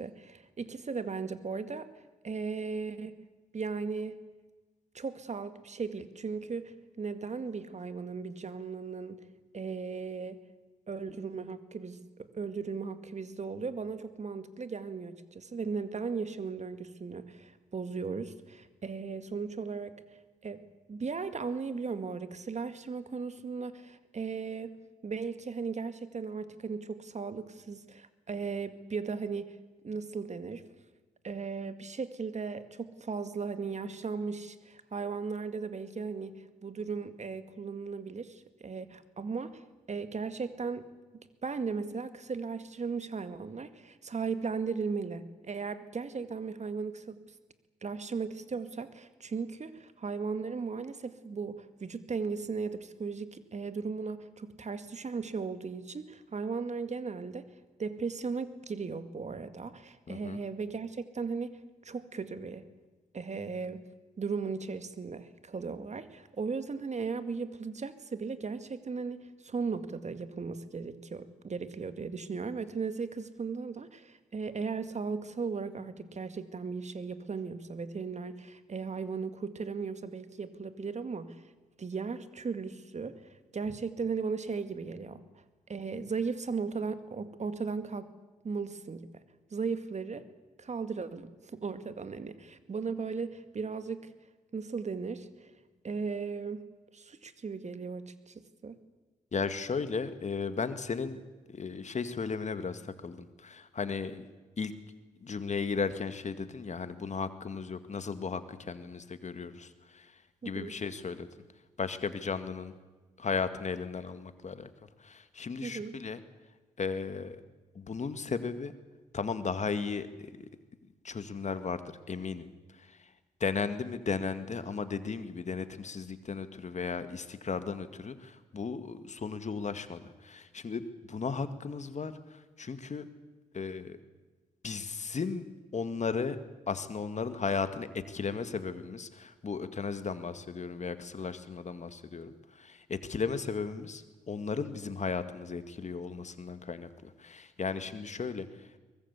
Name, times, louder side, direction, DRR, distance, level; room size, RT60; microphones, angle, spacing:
voice 1, 0.0-1.9 2.2-3.2 3.5-4.2 4.9-9.2 9.5-10.4 10.9-20.0 20.4-20.6 20.9-24.8 25.0-29.6 29.8-30.6 31.2-40.9 41.4-47.2 47.8-57.5 57.8-62.7 63.1-63.8 64.2-81.5 81.8-85.2 85.7-88.1 88.4-89.2 89.5-90.3 90.6-94.1 94.5-95.5 95.8-96.6 96.9-98.8 110.4-110.7 115.6-116.0, right 5 dB, 45° right, 11 dB, 2.1 m, -37 dB
voice 2, 60.1-60.4 99.3-101.2 101.5-104.7 105.2-111.3 111.8-112.7 113.2-114.7 115.0-116.2 116.8-117.4 117.7-118.7 119.1-120.5 121.0-121.8 122.1-122.5 122.7-123.1 123.4-133.1 133.5-134.0 134.6-135.4 135.7-136.4 136.7-148.7, left 5 dB, 45° left, 11 dB, 2.1 m, -35 dB
23.0 x 20.0 x 8.4 m, 1.2 s
hypercardioid pair, 40°, 16 cm